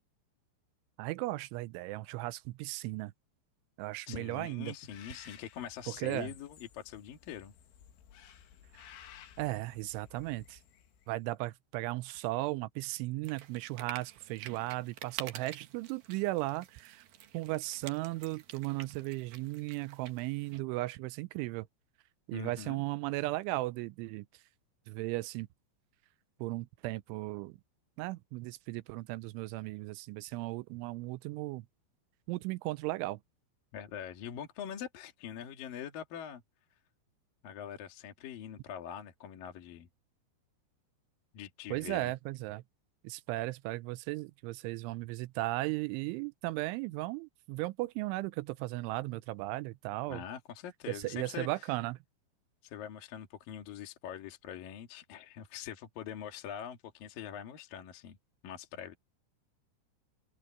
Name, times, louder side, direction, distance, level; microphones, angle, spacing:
voice 1, 1.0-3.1 3.8-4.7 5.9-6.3 9.4-10.6 11.1-17.0 17.3-21.7 22.3-24.3 24.9-25.5 26.4-27.6 28.0-31.7 32.3-33.2 41.7-42.6 43.0-50.2 50.9-52.0, right 19 dB, 90° right, 3.1 m, -36 dB
voice 2, 4.1-7.5 22.3-22.8 33.7-36.4 37.4-39.9 41.3-42.1 50.1-51.5 52.6-58.2 58.4-59.0, left 9 dB, 55° left, 3.3 m, -43 dB
Bird, 4.8-11.2, left 9 dB, 85° left, 4.6 m, -56 dB
sound 1, 13.2-20.6, right 10 dB, 65° right, 2.7 m, -49 dB
omnidirectional pair, 5.5 m